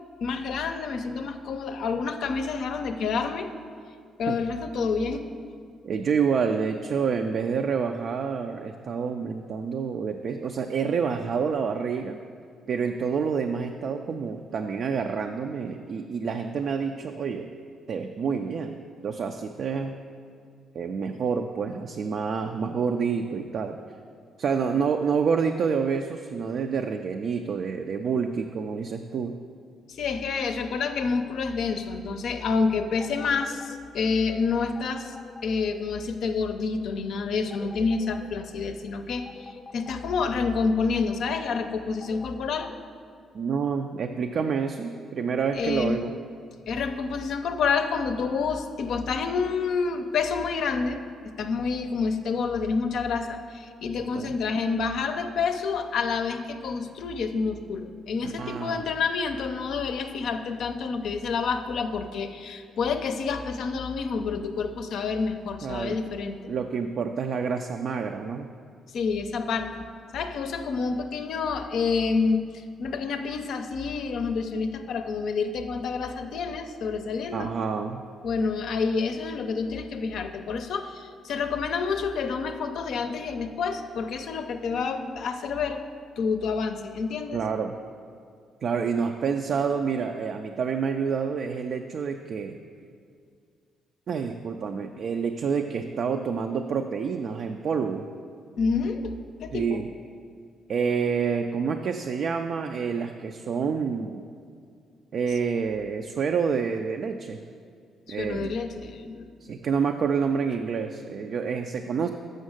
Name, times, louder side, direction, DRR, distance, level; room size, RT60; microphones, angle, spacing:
voice 1, 0.2-3.5 4.2-5.2 29.9-35.1 35.4-42.7 45.5-46.0 46.7-66.5 68.9-69.9 70.1-77.5 78.2-85.8 86.2-87.4 98.6-99.1 99.4-99.8 108.1-109.6, left 5 dB, 70° left, 7 dB, 0.5 m, -28 dB
voice 2, 5.8-12.2 12.7-17.5 17.9-18.8 19.0-20.0 20.7-23.8 24.4-29.4 43.3-46.1 54.1-54.3 58.2-58.9 65.6-66.0 66.5-68.5 77.3-78.0 87.3-87.8 88.6-92.6 94.1-98.1 99.5-99.9 100.7-104.3 105.1-107.4 108.1-108.5 109.4-112.1, right 6 dB, 60° right, 5 dB, 0.4 m, -28 dB
sound 1, 33.0-33.8 34.8-35.5 37.5-38.3 39.3-40.0 42.0-42.8, left 4 dB, 20° left, 0.5 m, -44 dB
6.4 x 6.3 x 6.3 m, 2.2 s
cardioid pair, 90°, 0 cm